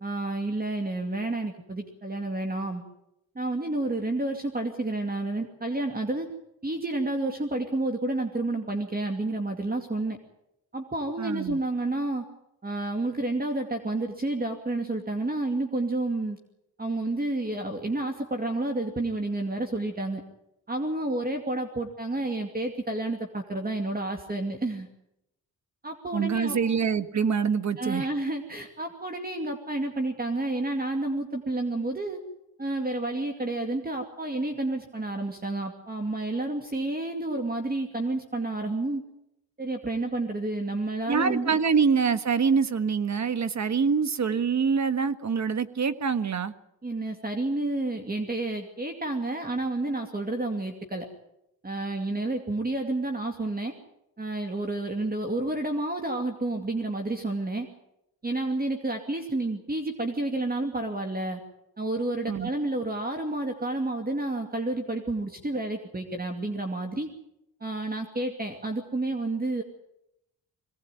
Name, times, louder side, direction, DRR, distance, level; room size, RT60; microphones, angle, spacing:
voice 1, 0.0-2.8 3.3-6.3 6.6-10.2 10.7-12.3 12.6-16.4 16.8-20.2 20.7-24.9 25.8-26.6 27.8-32.2 32.6-39.0 39.6-41.6 46.8-51.1 51.6-53.7 54.2-57.7 58.2-61.4 61.8-67.1 67.6-69.6, right 2 dB, 25° right, 4 dB, 2.5 m, -30 dB
voice 2, 11.2-11.6 26.1-28.1 41.1-46.5 62.3-62.5, right 6 dB, 50° right, 12 dB, 1.5 m, -25 dB
22.5 x 18.0 x 9.1 m, 0.85 s
cardioid pair, 85°, 37 cm